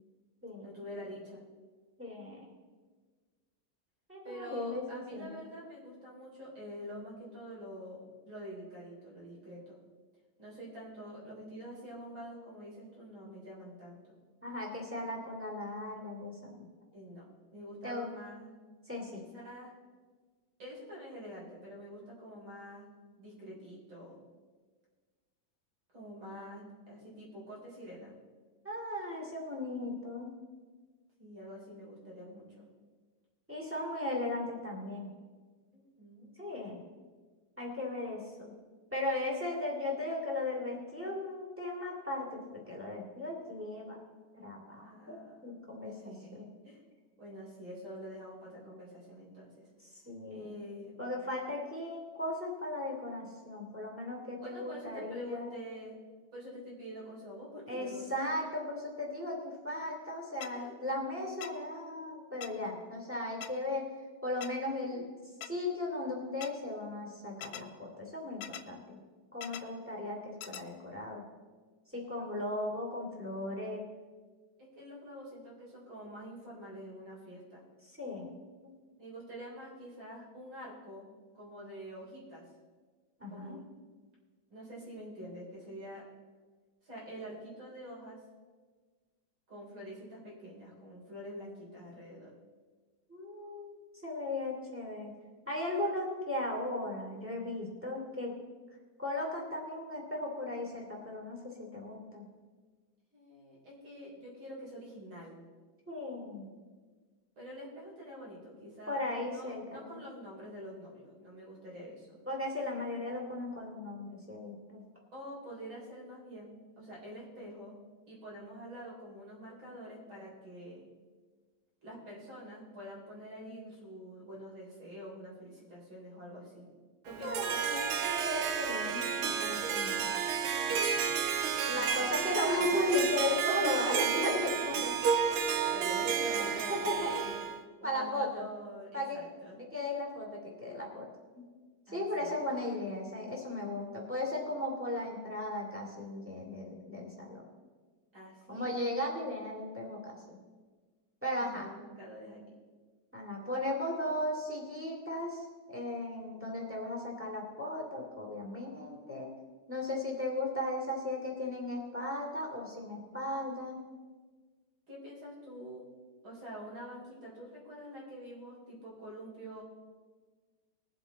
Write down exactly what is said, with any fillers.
Sí, no tuve la dicha. que está Pero bien, a eso mí la siempre. verdad me gusta mucho eh, lo más que todo lo, lo delicadito, lo discreto. No soy tanto, los vestidos así abogados como dices tú, no me llaman tanto. Ajá, que sea la cola larga y eso. Eh, no, me gusta Te algo gu- más, Sí, sí. quizás, eso también es elegante, pero me gusta como más discretito, como más así tipo corte sirena. Ah, ese es bonito. Sí, algo así me gustaría mucho. Y son muy elegantes también. Ujú. Sí, hay que ver eso. Pero ese, de- yo te digo que lo del vestido es un tema aparte, porque lo del vestido lleva trabajo Ah, y conversación. bueno, sí, eso lo dejamos para otra conversación entonces. Sí. Eh, Porque falta aquí cosas para la decoración, por lo menos que te bueno, por eso te gustaría. pregunté, por eso te estoy pidiendo consejo a vos, porque yo no sé. Exacto, por eso te digo, aquí falta, o sea, la mesa ya, pero ya, o sea, hay que ver por lo menos el sitio donde ustedes se van a sacar la foto, eso es muy importante. ¿Cómo te gustaría que fuera decorado? Sí, con globo, con flores, Es que los globos siento que son como más informales en una fiesta. sí, Me gustaría más quizás un arco como de hojitas, ajá, como, no sé si me entiendes, que sería, o sea, el arquito de hojas con florecitas pequeñas, con flores blanquitas alrededor. mm, se vería chévere. Hay algunos que ahora yo he visto que colocan también un espejo por ahí cerca, pero no sé si te gusta. Eh, es que yo quiero que sea original, Sí, pero el espejo estaría bonito, por quizás ahí no, no cerca. con los nombres de los novios, no me gustaría eso. Porque así la mayoría lo ponen con los nombres, sí he visto. O podría ser más bien, o sea, el espejo y ponemos al lado como unos marcadores para que las personas puedan poner allí sus buenos deseos, unas felicitaciones o algo así. ¿Qué opinas tú? Ah, eso se ve bien, me parece bien. La cosa es que no vas a salir crédito, lo vas a limpiar después. Obviamente que vamos a quedar ahí un Para la foto, marcador para que, exacto. que quede la foto, que quede la foto. Sí, pero Así esa es es. buena idea, esa- eso me gusta. Puede ser como por la entrada casi que del, del salón. Como Así. llegando y ven el espejo casi. Pero Están ajá, los marcadores allí. ajá, ponemos dos sillitas en donde te vas a sacar la foto, obviamente. No sé si te gusta esas sillas que tienen espalda o sin espalda. ¿Qué piensas tú? O sea, una banquita. ¿Tú recuerdas la que vimos tipo columpio?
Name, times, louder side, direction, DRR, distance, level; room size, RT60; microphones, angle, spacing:
voice 1, 0.6-1.4 4.2-9.8 10.4-14.2 16.9-18.5 19.3-19.7 20.6-22.9 23.2-24.2 25.9-28.2 31.2-32.7 35.7-36.3 44.8-45.6 45.8-46.8 47.2-49.7 50.3-51.1 54.4-56.0 56.3-58.4 60.5-60.8 69.6-69.8 74.6-77.6 79.0-81.1 81.3-82.5 83.3-83.6 84.5-86.0 86.8-88.2 89.5-92.3 103.1-105.4 107.4-112.2 115.1-117.8 118.1-120.9 121.8-126.7 127.0-127.6 131.6-132.1 135.7-137.5 137.8-139.9 141.9-142.4 148.1-148.7 151.4-152.4 164.9-165.9 166.2-169.6, equal, 65° right, -4 dB, 4.6 m, -46 dB
voice 2, 2.0-2.5 4.1-5.4 14.4-16.7 17.8-18.1 18.9-19.2 28.6-30.3 33.5-35.1 36.4-36.8 37.6-38.5 38.9-44.0 44.4-45.9 46.3-46.4 50.0-50.5 51.0-55.5 57.7-63.9 64.2-65.1 65.5-69.0 69.3-71.2 71.9-73.8 77.8-78.3 78.6-78.7 83.2-83.6 93.1-93.8 94.0-95.1 95.5-98.3 99.0-102.3 105.9-106.5 108.9-109.8 112.3-114.8 127.2-130.1 131.6-135.0 135.5-135.7 136.4-137.2 137.8-138.5 138.9-139.2 139.7-141.1 141.3-141.4 141.9-147.4 148.5-150.1 151.2-151.7 153.1-159.3 159.7-163.8, left 2 dB, 5° right, -1 dB, 2.4 m, -36 dB
sound 1, 60.4-60.5 61.4-61.5 62.4-62.5 63.4-63.5 64.4-64.5 65.4-65.5 66.4-66.5 67.4-67.6 68.4-68.6 69.4-69.6 70.4-70.6, left 11 dB, 70° left, 1.4 m, -41 dB
Harp, 127.1-137.6, right 7 dB, 90° right, 1.7 m, -31 dB
20.5 x 7.5 x 4.0 m, 1.4 s
omnidirectional pair, 2.3 m